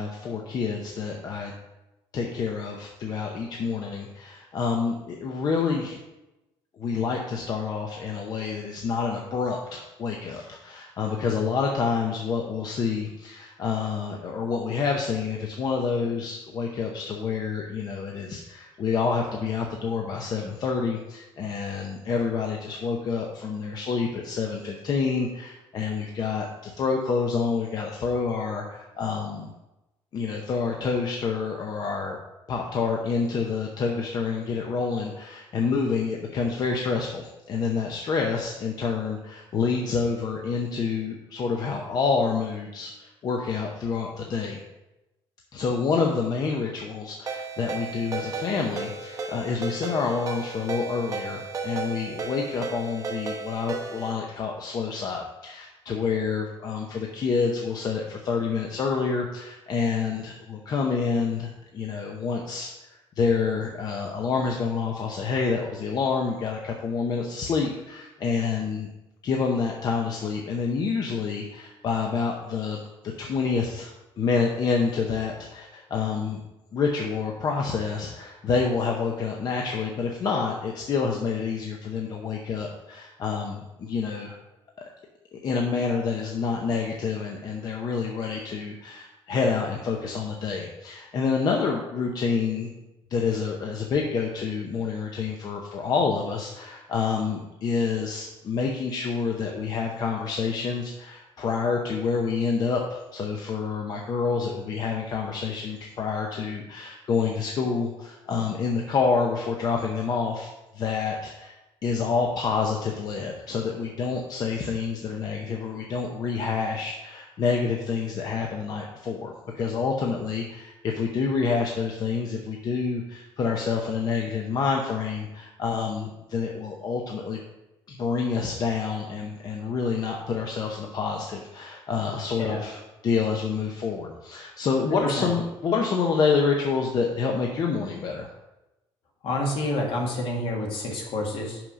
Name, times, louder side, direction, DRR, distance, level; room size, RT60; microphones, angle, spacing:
voice 1, 0.0-1.5 2.1-6.0 6.8-29.5 30.1-32.2 32.5-44.6 45.5-68.9 69.2-76.4 76.7-84.4 85.3-92.7 93.1-111.6 111.8-127.4 127.9-138.3, left 5 dB, 40° left, 1 dB, 0.7 m, -28 dB
Ringtone, 47.3-54.1, right 4 dB, 35° right, 0.8 m, -34 dB
voice 2, 134.8-135.3 139.2-141.6, left 1 dB, 60° left, 0 dB, 1.6 m, -28 dB
5.9 x 5.5 x 4.9 m, 0.98 s
cardioid pair, 160°, 10 cm